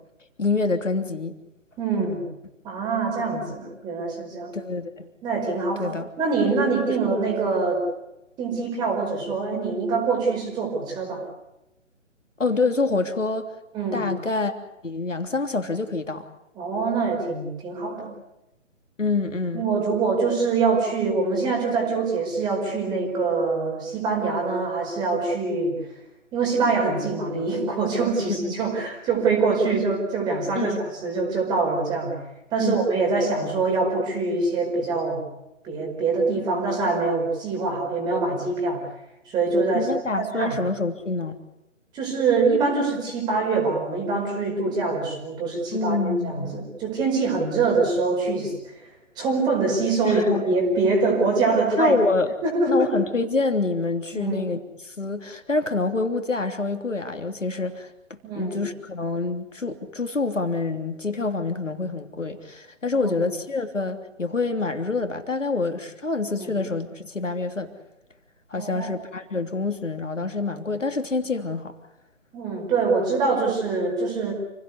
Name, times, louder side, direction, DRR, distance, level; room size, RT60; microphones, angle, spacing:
voice 1, 0.4-1.3 2.0-2.1 4.5-5.1 5.8-6.1 12.4-13.5 13.9-14.5 14.8-16.3 19.0-19.7 28.2-28.5 30.5-30.8 32.6-32.9 39.7-41.4 45.7-46.6 50.0-50.4 51.8-52.3 52.7-57.9 58.3-67.7 68.5-71.7, left 3 dB, 70° left, 6 dB, 3.3 m, -26 dB
voice 2, 1.8-2.3 2.6-4.5 5.2-7.8 8.4-11.3 13.7-14.1 16.6-18.1 19.5-25.8 26.3-30.7 31.0-32.1 32.5-35.2 35.6-38.9 39.3-39.9 40.2-40.6 41.9-48.5 49.2-51.9 52.4-52.9 54.1-54.5 58.2-58.6 63.0-63.2 66.2-66.5 68.6-68.9 72.3-74.3, right 4 dB, 10° right, 1 dB, 4.9 m, -24 dB
29.0 x 17.5 x 8.4 m, 0.94 s
figure-of-eight pair, 145°, 39 cm